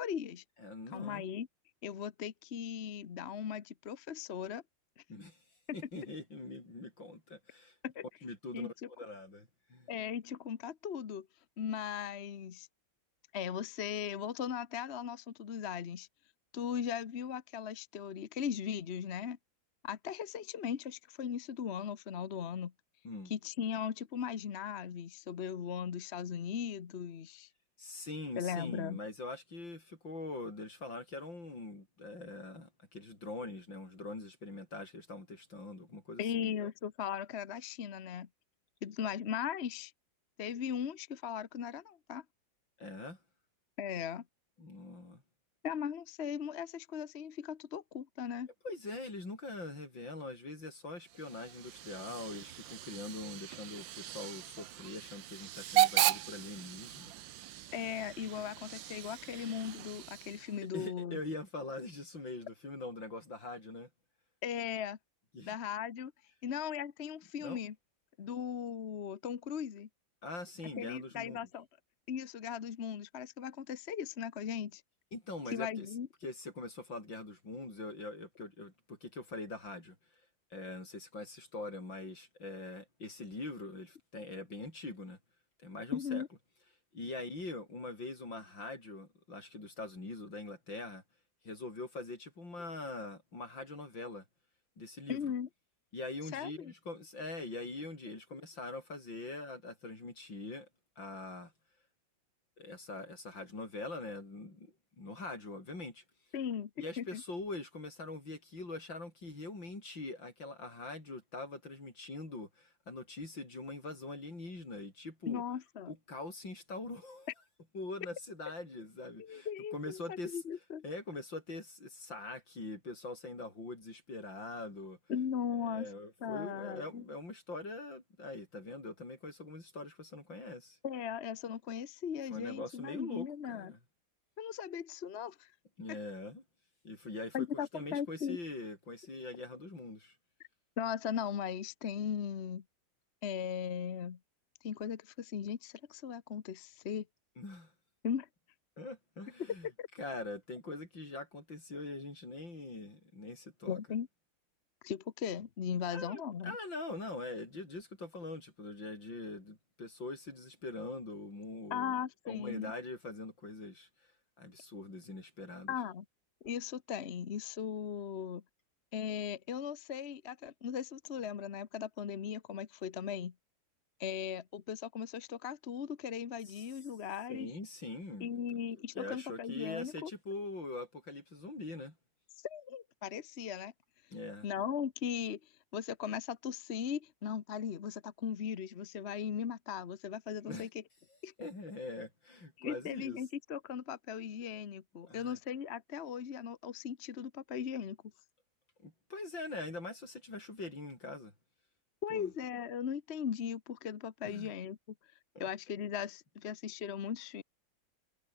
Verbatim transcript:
categorias. É, não. Calma aí, eu vou ter que dar uma de professora. me, me conta. Conte-me tudo, não responda nada. É, e te contar tudo. Mas, é, você, voltando até lá no assunto dos aliens, tu já viu aquelas teorias, aqueles vídeos, né? Até recentemente, acho que foi início do ano, ou final do ano, hum. que tinham, tipo, umas naves sobrevoando os Estados Unidos. Sim, Você sim, lembra? Mas eu acho que ficou. Eles falaram que eram é, aqueles drones, né? Uns drones experimentais que eles estavam testando, alguma coisa assim. Isso, falaram que era da China, né? E tudo mais. Mas teve uns que falaram que não era, não, tá? É? É. Não. É, mas não sei, essas coisas assim fica tudo oculta, né? Pois é, eles nunca revelam, às vezes é só espionagem industrial, eles ficam criando, deixando o pessoal sofrer, achando que a gente tá sendo invadido por alienígena. É, igual vai acontecer igual aquele mundo do. Aquele filme do. Eu ia falar disso mesmo, do filme não, do negócio da rádio, né? É, da rádio. E não, tem um filme não? do Tom Cruise. Ah, sim, aquele Guerra dos da Mundos. Isso, Guerra dos Mundos. Parece que vai acontecer isso, né, com a gente. Então, mas é porque, porque você começou a falar de Guerra dos Mundos, eu, eu, eu, eu, eu, por que que eu falei da rádio? É, não sei se você conhece essa história, mas é, esse livro ele tem, é bem antigo, né? Tem mais de um uhum. século. E aí, uma vez uma rádio, acho que dos Estados Unidos ou da Inglaterra, resolveu fazer tipo uma, uma radionovela desse livro. Uhum. E aí um Sério? dia eles, é, e aí um dia eles começaram a fazer, a, a transmitir a, essa, essa radionovela, né? No rádio, obviamente. Sim. E as pessoas começaram a ouvir aquilo, acharam que realmente aquela, a rádio estava transmitindo a notícia de uma invasão alienígena. E, tipo, Nossa. o caos se instaurou na cidade, sabe? Começou a ter, é, começou a ter saque, pessoal saindo da rua desesperado. Nossa! É, foi, é, é uma história... Aí, tá vendo? Eu também conheço algumas histórias que você não conhece. É, essa eu não conhecia, gente. Foi um negócio meio louco, cara. Eu não sabia disso, não. É. E, foi, e aí foi justamente com esse, com esse A Guerra dos Mundos. Nossa, não, mas tem... É, tem coisa que fica assim, gente, será que isso vai acontecer? Cara, tem coisa que já aconteceu e a gente nem, nem se toca. Tipo o quê? De invasão, ah, não, né? Ah, não, não. É disso que eu tô falando, tipo, de, de, de pessoas se desesperando, um, ah, a humanidade fazendo coisas... absurdas, inesperadas. Ah, isso tem. Isso. É, eu não sei, até, não sei se tu lembra, na época da pandemia, como é que foi também? É, o pessoal começou a estocar tudo, querer invadir os lugares. Sim, sim. E estocando papel higiênico. Achou que ia ser tipo apocalipse zumbi, né? Sim, parecia, né? É. Não, que você começa a tossir, não, tá ali, você tá com vírus, você vai me matar, você vai fazer não sei o que. É, quase teve isso. Gente estocando papel higiênico. Eu não sei até hoje o sentido do papel higiênico. Pois é, né? Ainda mais se você tiver chuveirinho em casa. Pois Pô. é, eu não entendi o porquê do papel higiênico. Eu acho que eles assistiram muitos filmes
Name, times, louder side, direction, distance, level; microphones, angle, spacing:
voice 1, 0.0-0.4 0.9-1.5 1.8-4.6 5.7-5.8 7.8-8.0 8.5-8.9 9.9-11.3 11.6-12.7 13.3-16.1 16.5-19.4 19.8-22.7 23.3-27.5 28.4-29.0 36.2-38.3 38.8-39.9 40.4-42.2 43.8-44.2 45.6-48.5 57.7-61.2 64.4-65.0 65.5-66.1 66.4-67.7 68.2-69.9 70.8-71.7 72.1-74.8 75.5-76.1 85.9-86.3 95.1-95.5 96.3-96.7 106.3-106.7 107.0-107.2 115.3-115.9 119.2-120.8 125.1-125.9 126.2-127.0 130.8-133.7 134.4-135.5 135.9-136.0 137.3-138.4 140.8-142.6 143.2-144.2 144.6-147.1 148.0-148.3 149.8-149.9 153.7-154.1 154.8-156.6 161.7-162.7 165.7-166.0 166.4-168.4 168.9-173.3 174.0-177.5 178.2-180.1 182.4-183.7 184.4-185.4 185.7-190.7 191.2-191.3 192.6-198.0 202.0-204.8 205.4-207.4, left 8 dB, 45° left, 1.0 m, -38 dB
voice 2, 0.6-1.3 5.1-5.4 5.7-7.8 8.2-9.9 23.0-23.3 27.8-36.7 42.8-43.2 44.6-45.2 48.6-57.1 60.7-63.9 65.3-65.6 67.4-67.6 70.2-71.5 75.1-75.9 76.2-80.0 80.5-85.2 85.6-86.2 86.9-91.0 91.4-94.2 94.8-95.3 95.9-100.7 101.0-101.5 102.6-106.0 106.8-115.4 115.9-117.3 117.7-120.4 120.8-125.0 125.5-130.8 132.3-133.8 135.8-136.4 136.8-137.5 137.7-140.2 147.4-147.7 148.8-149.7 150.0-153.8 155.9-163.9 164.4-165.7 176.5-176.6 177.3-178.4 178.9-182.0 184.1-184.5 190.4-190.7 191.4-193.2 195.0-195.4 198.8-201.3 202.1-202.3 204.2-204.5 205.4-205.5, left 2 dB, 85° left, 7.5 m, -43 dB
Hiss / Train / Alarm, 51.0-60.7, right 13 dB, 90° right, 1.6 m, -36 dB
omnidirectional pair, 2.0 m